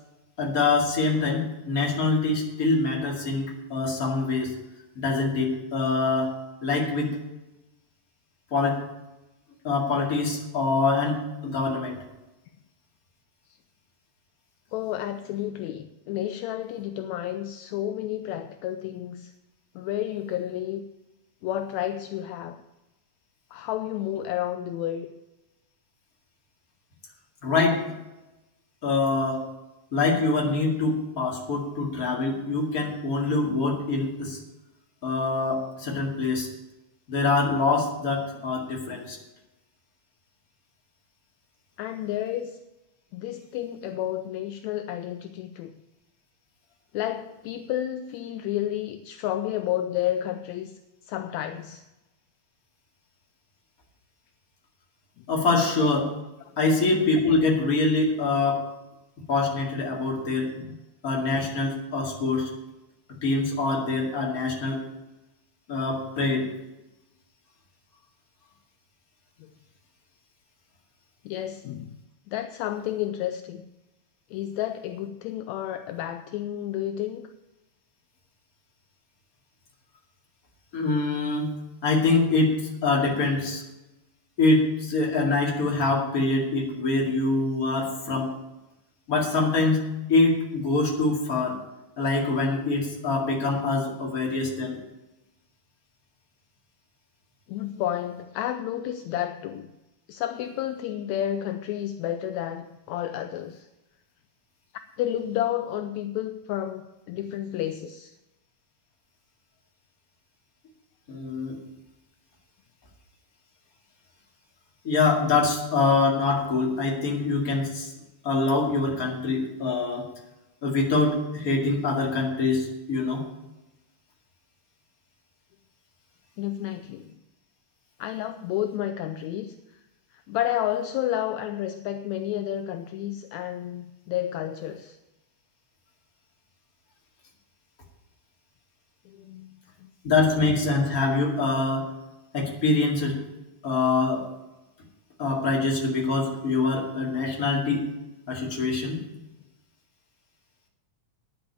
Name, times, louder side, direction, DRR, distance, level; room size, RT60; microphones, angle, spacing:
voice 1, 0.4-4.5 5.0-6.4 6.6-7.2 8.5-8.8 9.6-12.0 27.4-27.8 28.8-29.4 29.9-34.4 35.0-36.5 37.1-39.2 55.3-56.1 56.6-58.6 59.3-60.5 61.0-62.5 63.2-64.8 65.7-66.5 80.7-81.6 81.8-83.6 84.4-88.3 89.1-89.8 90.1-91.6 92.0-94.8 111.1-111.6 114.8-117.9 118.2-120.0 120.6-123.2 140.0-141.9 142.3-143.2 143.6-144.3 145.2-147.9 148.3-149.0, left 3 dB, 30° left, -1 dB, 2.4 m, -24 dB
voice 2, 14.7-19.3 19.7-20.8 21.4-22.6 23.5-25.1 41.8-42.6 43.1-45.7 46.9-51.8 55.2-55.3 60.6-60.8 69.4-69.5 71.3-72.0 72.3-73.6 74.3-77.3 97.5-99.7 100.1-103.7 105.0-108.2 126.4-127.2 128.0-129.6 130.1-135.0 139.1-139.5 139.8-139.9, left 12 dB, 80° left, 9 dB, 1.7 m, -31 dB
9.9 x 7.0 x 8.4 m, 1.0 s
omnidirectional pair, 3.4 m